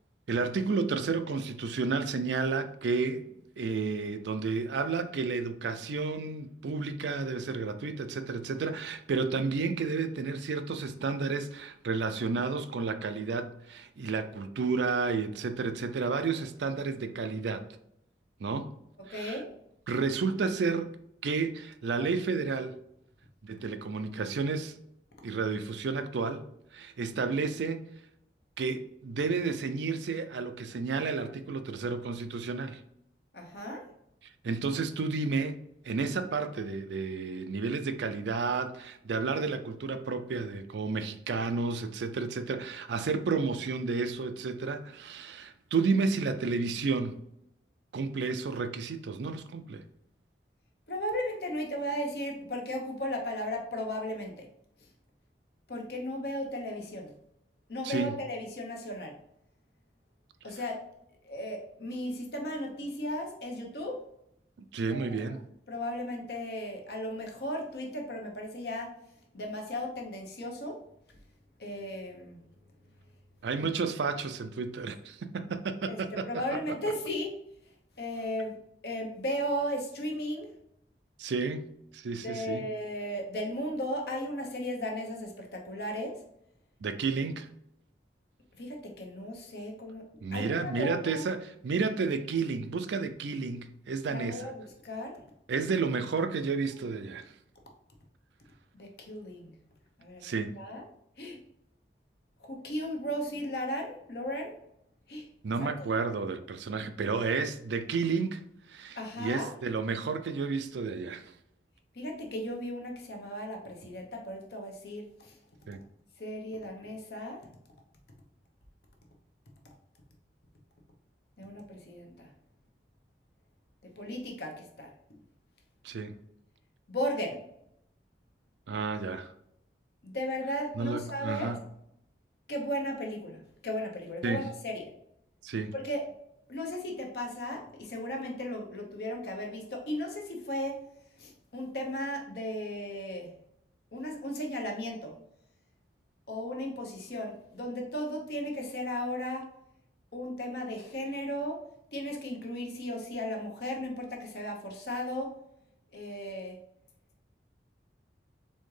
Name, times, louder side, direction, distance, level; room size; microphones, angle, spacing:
voice 1, 0.3-3.2 3.6-17.7 18.4-18.7 19.1-19.4 19.9-20.9 21.2-22.7 23.4-24.8 25.2-26.4 26.7-27.8 28.6-32.8 34.4-35.6 35.8-47.2 47.9-49.8 57.8-58.2 64.7-65.4 73.4-76.3 81.2-81.6 81.9-82.7 86.8-87.5 90.2-94.5 95.5-97.3 100.2-100.5 105.4-111.3 115.7-115.8 125.8-126.2 128.7-129.3 130.8-131.6 134.2-134.5 135.4-135.7, right 4 dB, 80° right, 0.4 m, -31 dB
voice 2, 19.1-19.4 33.3-33.8 50.9-54.5 55.7-57.1 57.7-59.1 60.4-60.8 61.3-64.0 64.9-65.2 65.7-68.9 69.3-70.8 71.6-72.4 75.9-77.4 78.0-78.5 78.8-80.5 82.2-86.1 88.6-90.0 90.3-91.2 94.1-95.1 98.7-99.5 100.0-100.8 101.2-101.4 102.4-104.5 105.1-105.3 105.6-105.9 109.0-109.5 111.9-115.3 116.2-117.4 121.4-122.3 124.0-124.9 126.9-127.4 130.0-131.5 132.5-134.9 135.7-136.0 136.5-140.8 141.2-143.3 143.9-145.2 146.3-149.4 150.1-151.6 151.9-155.3 155.9-156.6, equal, 65° left, 0.9 m, -36 dB
4.2 x 3.5 x 3.2 m
head